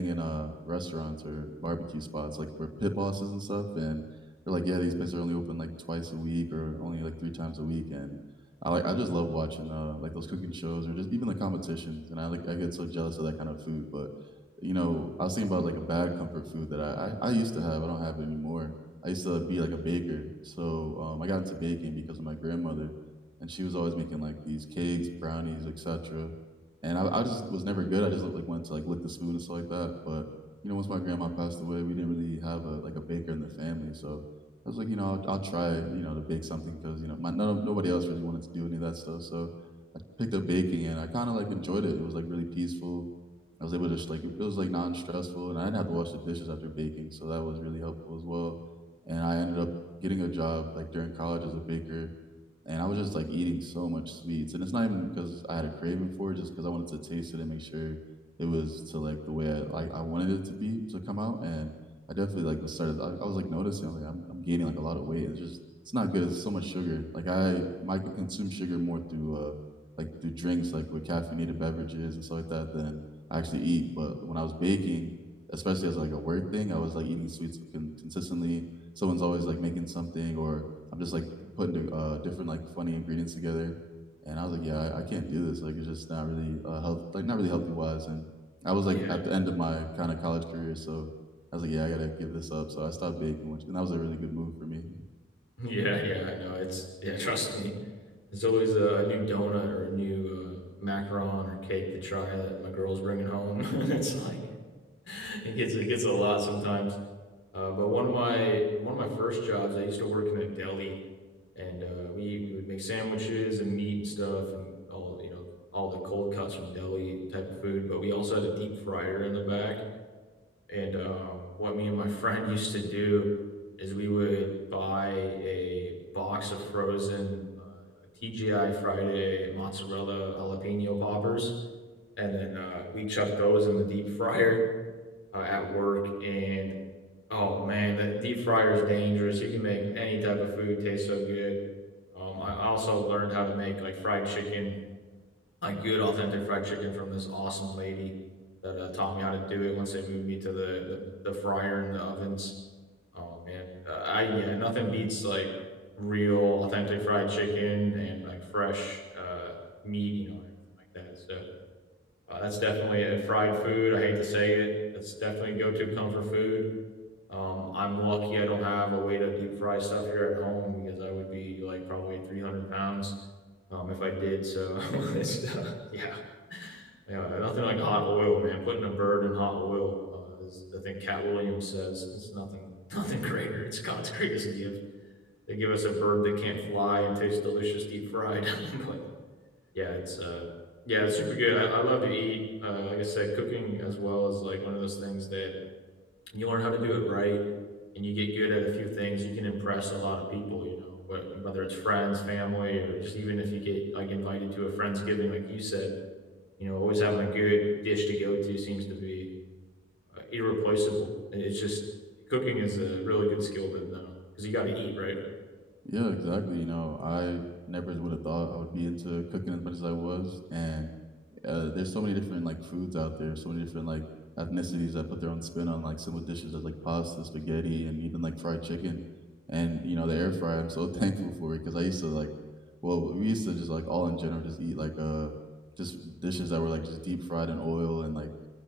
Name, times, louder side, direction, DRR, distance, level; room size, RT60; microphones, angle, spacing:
voice 1, 0.0-4.0 4.5-8.2 8.6-14.1 14.6-18.7 19.0-22.9 23.4-26.3 26.8-30.2 30.6-34.2 34.7-39.5 40.2-43.0 43.6-48.6 49.1-49.7 50.0-52.1 52.7-58.0 58.4-61.7 62.1-65.6 65.9-69.5 70.0-73.0 73.3-75.1 75.5-78.6 79.0-80.6 80.9-81.3 81.6-83.7 84.3-88.3 88.6-91.1 91.5-95.0 215.8-217.4 217.7-220.9 221.4-224.0 224.4-229.0 229.5-232.3 232.8-235.3 235.8-238.3, equal, 25° right, 4 dB, 1.8 m, -32 dB
voice 2, 95.6-97.7 98.3-104.4 105.1-107.0 107.5-111.0 111.6-115.4 115.7-119.8 120.7-123.3 123.8-127.8 128.2-131.5 132.2-134.6 135.3-136.7 137.3-141.6 142.1-144.7 145.6-148.1 148.6-152.5 153.1-155.5 156.0-159.6 159.8-160.4 160.9-161.4 162.3-166.6 167.3-173.1 173.7-176.2 176.5-184.8 185.5-189.0 189.7-190.5 190.9-195.5 196.3-197.4 197.9-205.9 206.6-209.2 210.1-211.8 212.3-214.1 214.4-215.2, equal, 70° left, 3 dB, 6.3 m, -30 dB
24.5 x 16.0 x 8.1 m, 1.3 s
head